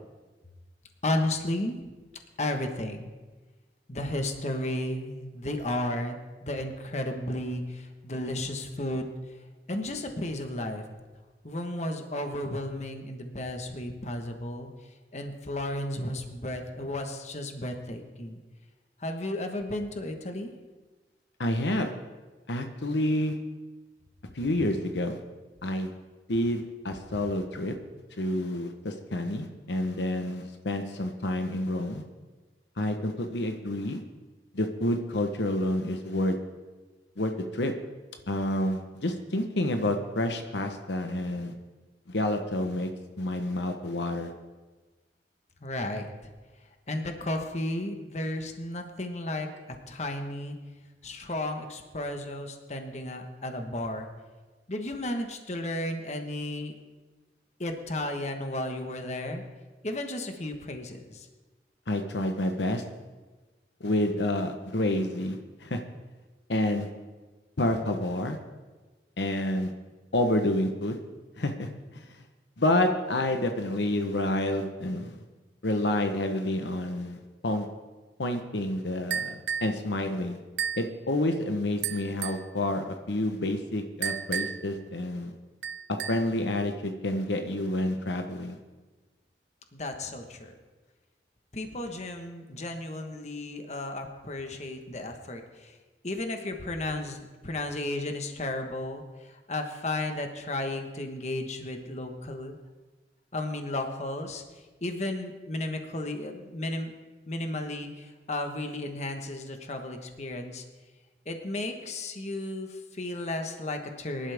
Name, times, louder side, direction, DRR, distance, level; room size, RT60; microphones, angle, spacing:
voice 1, 1.0-1.8 2.4-3.1 3.9-6.1 6.4-9.4 9.7-10.8 11.4-14.7 15.1-18.4 19.0-20.5 45.6-46.3 46.9-49.5 49.9-50.6 51.0-54.1 54.7-56.8 57.6-59.4 59.8-61.3 89.7-90.5 91.5-95.8 96.0-97.2 97.4-102.6 103.3-106.9 107.3-110.6 111.2-114.3, left 1 dB, 40° left, 5 dB, 1.3 m, -33 dB
voice 2, 21.4-21.9 22.5-23.3 24.3-25.2 25.6-25.9 26.3-27.7 28.2-32.0 32.8-34.0 34.5-36.4 37.2-37.7 38.3-41.5 42.1-42.9 43.2-44.3 61.9-62.8 63.8-65.8 66.5-66.9 67.6-68.4 69.2-69.7 70.1-71.0 71.4-71.7 72.6-75.2 75.6-77.7 78.2-79.3 79.6-80.4 80.8-85.3 85.9-88.6, left 1 dB, 80° left, 5 dB, 1.0 m, -29 dB
sound 1, 79.1-79.8 80.6-80.9 81.8-82.5 84.0-84.7 85.6-86.3, right 7 dB, 80° right, 0.6 m, -32 dB
22.0 x 11.5 x 3.5 m, 1.3 s
head